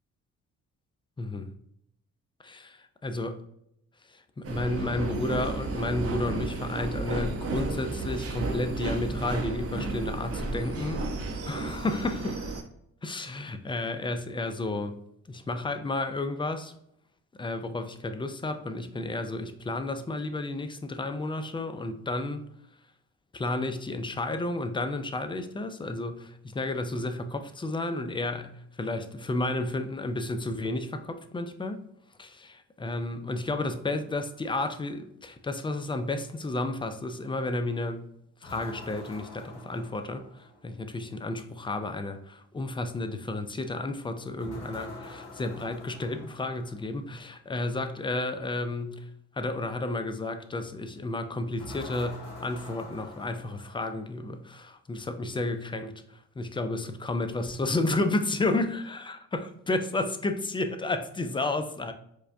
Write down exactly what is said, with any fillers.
Mhm. Also, mein mein Bruder und mein Bruder und mich vereint eine grundsätzlich komplett diametral gegenüberstehende Art zu denken. Äh, er ist eher so, ich mache halt mal irgendwas, äh, worauf ich gerade Lust habe. Und ich bin eher so, ich plane das mal lieber die nächsten drei Monate und dann plane ich die Entscheidung und dann entscheide ich das. Also ich neige dazu, sehr verkopft zu sein und eher vielleicht für mein Empfinden ein bisschen zu wenig verkopft manchmal. Ähm, und ich glaube, das Be dass die Art, wie, das, was es am besten zusammenfasst, ist immer, wenn er mir eine Frage stellt und ich darauf antworte. Wenn ich natürlich den Anspruch habe, eine umfassende, differenzierte Antwort zu irgendeiner sehr breit gestellten Frage zu geben, äh, sagt er, ähm, hat er, oder hat er mal gesagt, dass ich immer komplizierte Antworten auf einfache Fragen gebe. Und das hat mich sehr gekränkt. Und ich glaube, es wird kaum etwas, was unsere Beziehung besser skizziert als diese Aussage.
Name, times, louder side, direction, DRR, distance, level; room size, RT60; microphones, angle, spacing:
voice 1, 1.2-1.5 2.4-3.4 4.1-12.4 13.0-15.0 15.3-16.7 17.4-22.4 23.3-31.8 32.2-38.1 38.4-49.1 49.3-61.9, left 2 dB, 15° left, 7 dB, 0.4 m, -32 dB
sound 1, 4.4-12.6, right 3 dB, 50° right, 0.7 m, -33 dB
sound 2, 38.4-40.8 44.4-46.9 51.6-54.2, left 2 dB, 55° left, 1.4 m, -45 dB
4.7 x 2.2 x 2.6 m, 0.74 s
cardioid pair, 90°, 30 cm